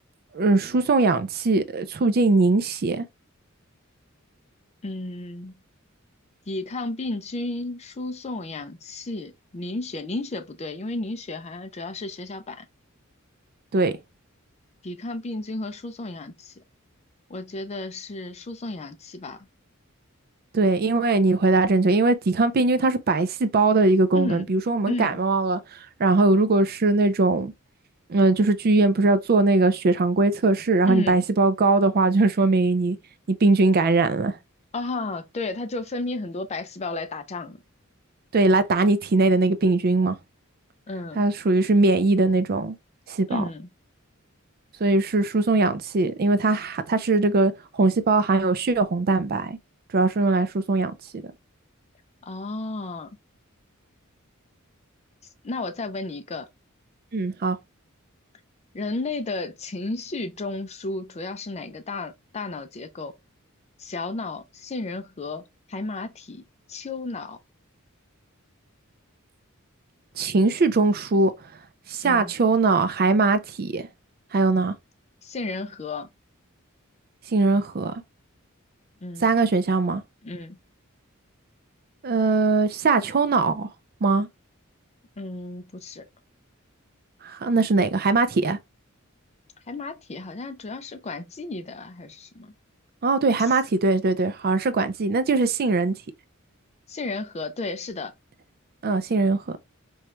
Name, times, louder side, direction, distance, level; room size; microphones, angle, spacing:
voice 1, 0.3-3.0 13.7-13.9 20.5-27.5 28.1-33.0 33.3-34.4 38.3-40.2 41.2-42.8 43.1-43.4 44.8-49.6 49.9-50.9 57.1-57.6 70.2-71.3 71.9-73.9 74.3-74.7 77.3-77.9 79.2-80.0 82.0-83.7 84.0-84.3 87.2-88.6 93.0-95.9 98.8-99.6, right 3 dB, 45° right, 0.4 m, -21 dB
voice 2, 4.8-5.6 6.5-12.6 14.8-16.5 17.3-19.4 24.1-24.4 24.9-25.2 30.9-31.2 34.7-37.6 40.9-41.3 43.3-43.7 52.2-53.1 55.4-56.5 58.7-63.1 63.8-66.4 66.7-67.4 72.0-72.3 75.2-76.1 79.0-79.3 80.2-80.6 85.2-86.1 89.7-92.5 93.4-93.5 96.9-98.1, left 2 dB, 30° left, 0.5 m, -33 dB
4.3 x 3.1 x 2.2 m
head